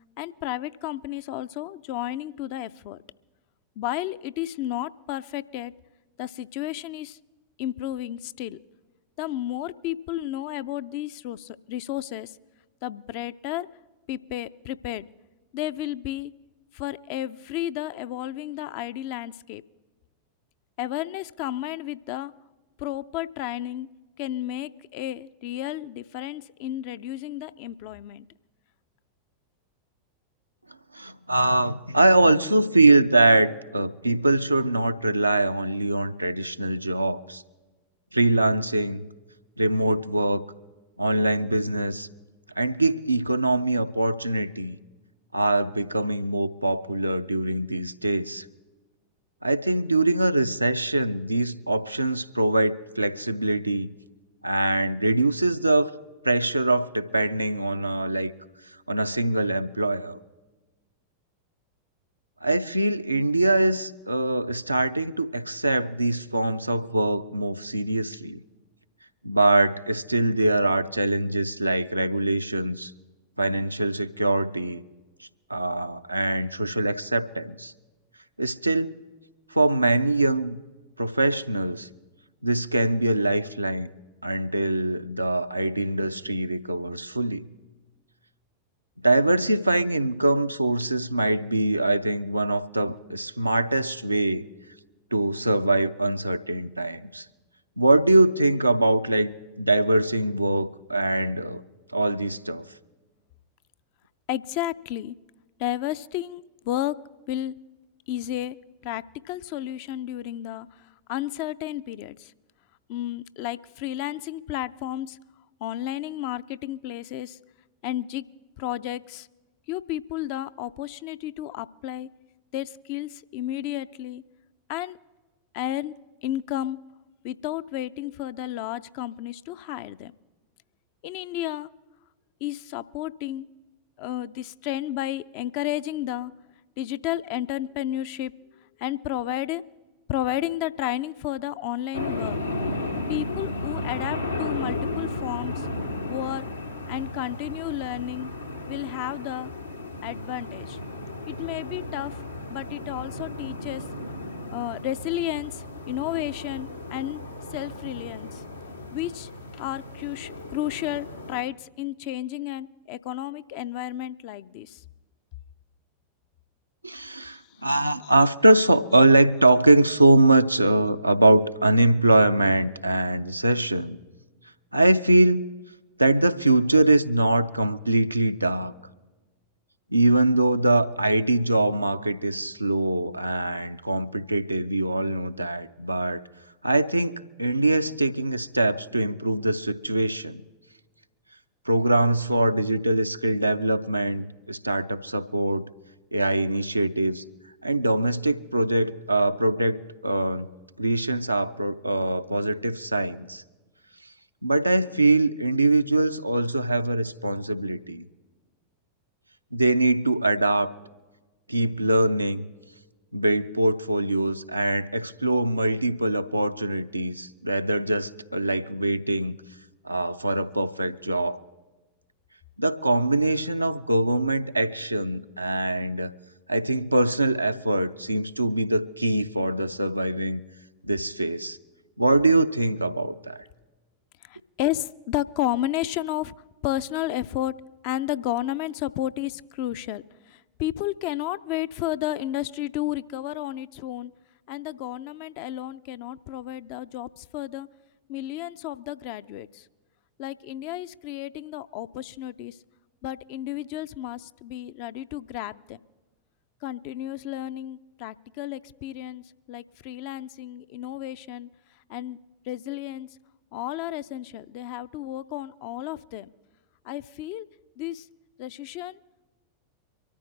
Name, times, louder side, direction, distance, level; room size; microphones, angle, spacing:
voice 1, 0.2-3.0 3.8-5.7 6.2-7.2 7.6-8.6 9.2-12.4 12.8-13.7 14.1-15.1 15.5-16.3 16.7-19.6 20.8-22.3 22.8-23.9 24.2-28.3 104.3-105.1 105.6-107.0 107.3-107.5 108.1-108.6 108.8-112.3 112.9-115.2 115.6-117.4 117.8-118.3 118.6-119.3 119.7-122.1 122.5-124.2 124.7-125.0 125.5-126.8 127.2-130.1 131.0-131.7 132.4-133.5 134.0-136.3 136.8-138.3 138.8-139.6 140.1-142.4 143.1-145.7 146.1-146.5 146.9-148.3 148.7-149.5 150.0-150.8 151.3-152.2 152.5-153.9 154.5-157.2 157.5-158.4 158.9-164.8 167.2-167.3 168.0-168.1 169.3-169.5 234.2-236.3 236.6-237.5 237.8-244.1 244.5-247.7 248.1-249.7 250.2-252.6 253.0-255.8 256.6-261.5 261.9-262.2 262.5-263.1 263.5-266.3 266.8-267.5 267.8-268.1 268.4-269.0, left 14 dB, 45° left, 0.4 m, -32 dB
voice 2, 30.9-37.4 38.1-39.0 39.6-40.4 41.0-42.1 42.6-44.8 45.3-48.5 49.4-53.9 54.4-55.9 56.2-58.3 58.9-60.2 62.4-68.4 69.2-72.9 73.4-74.8 75.5-77.7 78.4-79.0 79.5-80.6 81.0-81.9 82.4-83.9 84.2-87.5 89.0-94.4 95.1-97.3 97.8-99.3 99.6-101.6 101.9-102.7 166.8-174.0 174.7-175.4 176.0-178.7 179.9-186.2 186.6-190.4 191.7-195.6 196.1-197.2 197.6-200.5 200.8-203.4 204.4-208.1 209.5-210.7 211.5-212.4 213.1-219.4 219.8-221.4 222.6-226.1 226.5-230.4 230.8-231.6 232.0-233.4, right 2 dB, 85° right, 0.5 m, -23 dB
sound 1, 141.9-161.4, left 2 dB, 85° left, 1.3 m, -34 dB
24.0 x 13.5 x 3.3 m
figure-of-eight pair, 90°, 0 cm